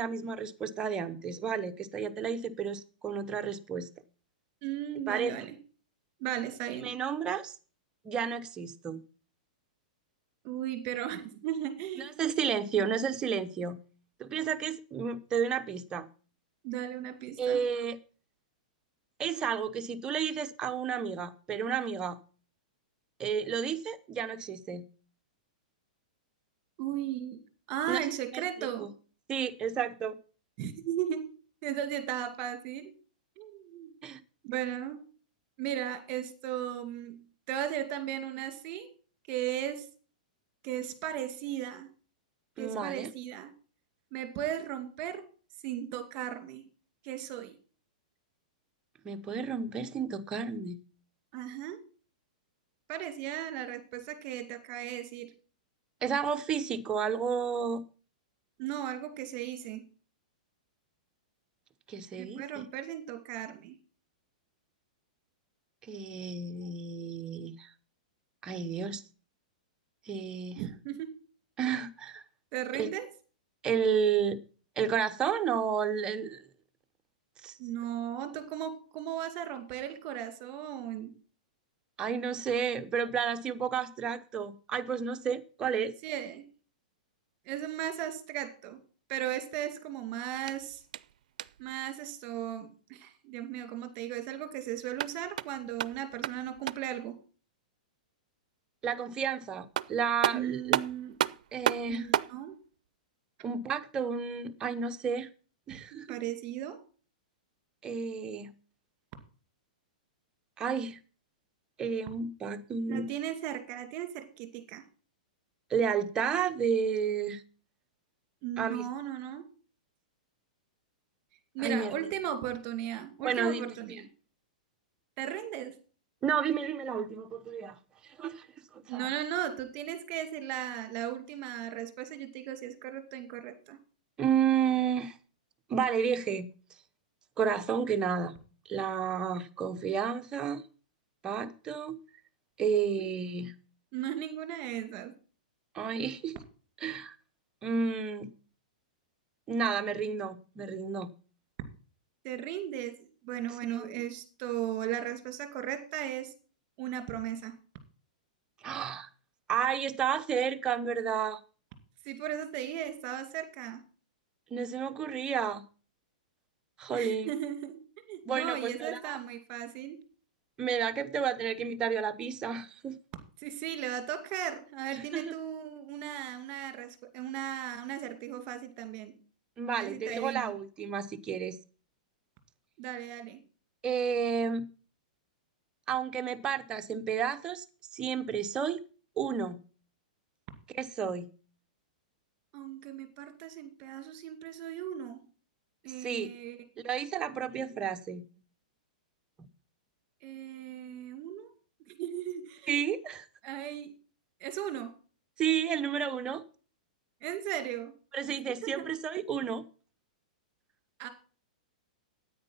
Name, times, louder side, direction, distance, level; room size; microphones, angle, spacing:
voice 1, 0.0-3.9 5.1-5.3 6.8-7.6 8.0-9.0 12.0-13.8 14.2-16.1 17.4-18.0 19.2-22.2 23.2-24.8 27.9-28.0 28.8-28.9 29.3-30.2 34.0-34.2 42.6-43.1 49.0-50.8 56.0-57.8 61.9-62.4 65.8-67.7 68.4-69.0 70.1-70.6 71.6-72.2 72.7-72.9 73.6-74.4 74.8-76.5 77.4-77.6 82.0-85.9 98.8-100.8 101.5-102.1 103.4-105.3 105.7-106.2 107.8-108.5 110.6-111.0 111.8-113.1 115.7-117.4 118.6-118.8 121.6-121.9 123.2-123.7 126.2-128.5 128.7-129.1 134.2-135.2 135.7-136.5 137.4-138.3 138.7-140.6 141.2-142.0 142.6-143.6 145.7-146.4 146.8-147.2 147.6-148.3 149.5-151.1 153.7-154.0 158.6-159.1 159.5-161.4 164.5-165.6 166.8-167.3 168.3-169.2 170.6-173.0 174.9-175.3 179.6-181.6 183.8-184.7 185.9-187.6 187.9-188.8 189.2-189.6 190.7-191.3 196.0-196.3 196.8-198.2 199.4-199.5 202.7-203.3 205.4-206.4 208.1-209.7, right 7 dB, 20° right, 0.9 m, -31 dB
voice 2, 4.6-5.6 6.2-7.0 10.4-12.4 16.6-17.6 26.8-27.4 27.7-28.9 30.6-31.3 31.6-32.9 33.4-33.9 34.4-35.0 35.6-38.9 39.3-39.9 40.6-41.9 42.6-43.5 44.1-45.3 45.6-46.7 47.0-47.5 51.3-51.8 52.9-55.3 58.6-59.8 62.2-63.8 70.6-71.2 72.5-73.1 77.6-81.1 86.0-86.4 87.5-88.8 89.1-90.8 91.6-97.2 100.3-101.2 101.9-102.6 105.9-106.8 112.9-114.8 118.4-119.5 121.5-124.1 125.2-125.8 128.9-133.8 143.0-143.1 143.9-145.1 152.2-156.3 156.8-157.5 162.0-163.8 166.9-167.8 168.1-170.0 173.4-179.2 179.7-180.5 182.8-183.4 192.5-195.2 195.8-196.6 197.3-197.8 200.2-201.5 201.9-202.7 203.4-203.9 204.4-204.9 207.2-207.9 208.6-208.9 211.0-211.1, right 11 dB, 35° right, 2.4 m, -36 dB
sound 1, 90.3-91.7 94.8-97.0 99.3-99.4 99.7-102.4, right 11 dB, 70° right, 0.5 m, -33 dB
9.7 x 9.1 x 5.6 m
hypercardioid pair, 145°, 4 cm